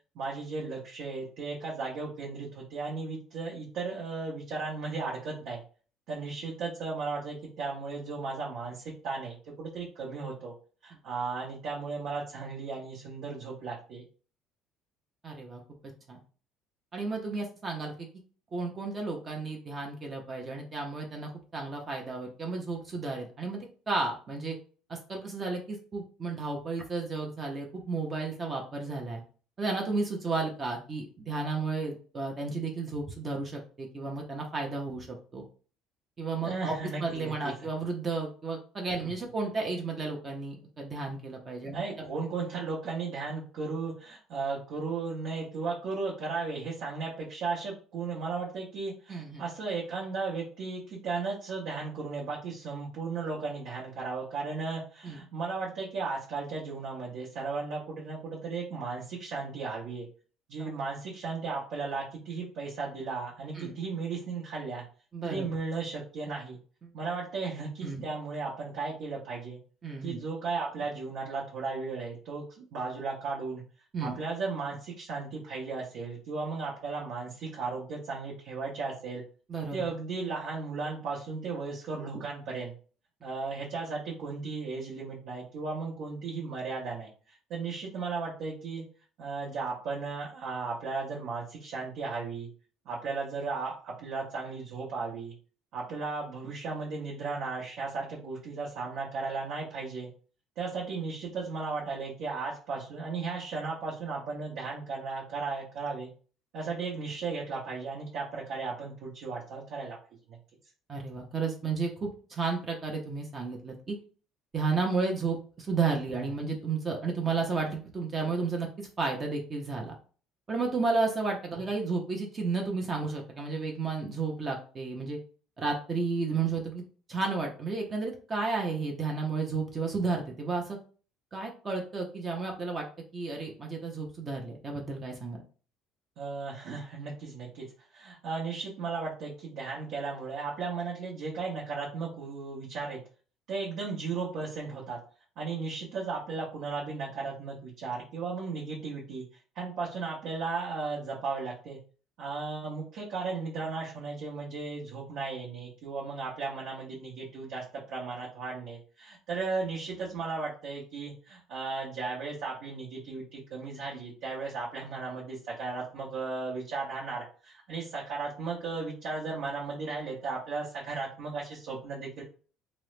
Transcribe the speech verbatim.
माझे जे लक्ष आहे ते एका जागेवर केंद्रित होते आणि विच इतर अ, विचारांमध्ये अडकत नाही. तर निश्चितच अ, मला वाटतं की त्यामुळे जो माझा मानसिक ताण आहे ते कुठेतरी कमी होतो आणि त्यामुळे मला चांगली आणि सुंदर झोप लागते. अरे वाह! खूपच छान. आणि मग तुम्ही असं सांगाल की, की कोणकोणत्या लोकांनी ध्यान केलं पाहिजे आणि त्यामुळे त्यांना खूप चांगला फायदा होईल किंवा मग झोप सुधारेल आणि मग ते का? म्हणजे आजकाल कसं झालं की खूप मग धावपळीचं जग झालंय, खूप मोबाईलचा वापर झालाय. मग त्यांना तुम्ही सुचवाल का, की ध्यानामुळे अ, त्यांची देखील झोप सुधारू शकते किंवा मग त्यांना फायदा होऊ शकतो? किंवा अ, मग नक्कीच, ऑफिसमधले म्हणा नक्कीच. किंवा वृद्ध किंवा सगळ्यांनी म्हणजे अशा कोणत्या एजमधल्या लोकांनी ध्यान केलं पाहिजे आणि नाही, त्या कोणकोणत्या लोकांनी ध्यान करू अ, करू नये किंवा करू करावे हे सांगण्यापेक्षा असं कोण मला वाटतं, की हं, हं. असं एखादा व्यक्ती की त्यानंच ध्यान करू नये. बाकी संपूर्ण लोकांनी ध्यान करावं. कारण अ, हं. मला वाटतं, की आजकालच्या जीवनामध्ये सर्वांना कुठे ना कुठेतरी एक मानसिक शांती हवी आहे. जी बरं. मानसिक शांती आपल्याला कितीही पैसा दिला आणि हं. कितीही मेडिसिन खाल्ल्या तरी बरोबर. मिळणं शक्य नाही. हं. मला वाटतंय नक्कीच हं. त्यामुळे आपण काय केलं पाहिजे, हं, की हं. जो काही आपल्या जीवनातला थोडा वेळ आहे तो बाजूला काढून हं. आपल्याला जर मानसिक शांती पाहिजे असेल किंवा मग आपल्याला मानसिक आरोग्य चांगले ठेवायचे असेल, ते बरोबर. अगदी लहान मुलांपासून ते वयस्कर लोकांपर्यंत अ, ह्याच्यासाठी कोणतीही एज लिमिट नाही किंवा मग कोणतीही मर्यादा नाही. तर निश्चित मला वाटतंय, की अ, जे आपण अ, आपल्याला जर मानसिक शांती हवी, आपल्याला जर आ आपल्याला चांगली झोप हवी, आपल्याला भविष्यामध्ये निद्रानाश ह्यासारख्या गोष्टीचा सामना करायला नाही पाहिजे. त्यासाठी निश्चितच मला वाटायलंय, की आजपासून आणि ह्या क्षणापासून आपण ध्यान करणा करा करावे. यासाठी एक निश्चय घेतला पाहिजे आणि त्याप्रकारे आपण पुढची वाटचाल करायला पाहिजे. नक्कीच. अरे वाह! खरंच म्हणजे खूप छान प्रकारे तुम्ही सांगितलत, की ध्यानामुळे झोप सुधारली आणि म्हणजे तुमचं आणि तुम्हाला असं वाटलं, की तुमच्यामुळे तुमचा नक्कीच फायदा देखील झाला. पण मग तुम्हाला असं वाटतं का, की काही झोपेची चिन्ह तुम्ही सांगू शकता का? म्हणजे वेगवान झोप लागते, म्हणजे रात्री म्हणू शकतो, की छान वाटतं. म्हणजे एकंदरीत काय आहे हे ध्यानामुळे झोप जेव्हा सुधारते, तेव्हा असं काय कळतं, की ज्यामुळे आपल्याला वाटतं, की अरे माझी आता झोप सुधारली आहे? त्याबद्दल काय सांगाल? अ, नक्कीच, नक्कीच. अ, निश्चित मला वाटतं, की ध्यान केल्यामुळे आपल्या मनातले जे काही नकारात्मक व विचार आहेत, ते एकदम शून्य टक्के होतात आणि निश्चितच आपल्याला कुणाला बी नकारात्मक विचार किंवा मग निगेटिव्हिटी ह्यांपासून आपल्याला अ, जपावे लागते. अ, मुख्य कारण निद्रानाश होण्याचे म्हणजे झोप नाही येणे किंवा मग आपल्या मनामध्ये निगेटिव्ह जास्त प्रमाणात वाढणे. तर अ, निश्चितच मला वाटतंय, की अ, ज्यावेळेस आपली निगेटिव्हिटी कमी झाली, त्यावेळेस आपल्या मनामध्ये सकारात्मक अ, विचार राहणार आणि सकारात्मक अ, विचार जर मनामध्ये राहिले, तर आपल्याला सकारात्मक अशी स्वप्न देखील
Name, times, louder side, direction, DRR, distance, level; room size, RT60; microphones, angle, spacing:
voice 1, 0.1-5.6 6.1-10.5 10.8-14.0 36.4-37.5 38.9-39.1 41.7-60.1 60.5-64.8 65.2-66.6 66.9-69.6 70.0-73.6 74.0-79.2 79.7-82.7 83.2-88.8 89.2-92.5 92.9-95.3 95.7-100.1 100.6-106.1 106.5-110.0 110.3-110.4 116.2-116.3 121.5-121.7 136.2-137.7 137.9-143.0 143.5-145.0 145.4-149.2 149.5-151.8 152.2-172.2, right 4 dB, 65° right, -5 dB, 0.8 m, -35 dB
voice 2, 15.2-16.2 16.9-18.1 18.5-24.6 24.9-29.2 29.6-35.4 36.2-42.1 49.1-49.4 55.0-55.2 60.6-60.7 63.6-63.7 65.1-65.5 66.8-66.9 67.8-68.0 69.8-70.2 73.9-74.2 79.5-79.9 110.9-114.0 114.5-119.9 120.5-125.2 125.6-126.8 127.1-130.8 131.3-132.8 133.1-135.4, right 4 dB, 25° right, 1 dB, 0.6 m, -33 dB
2.9 x 2.0 x 3.1 m, 0.39 s
cardioid pair, 140°, 0 cm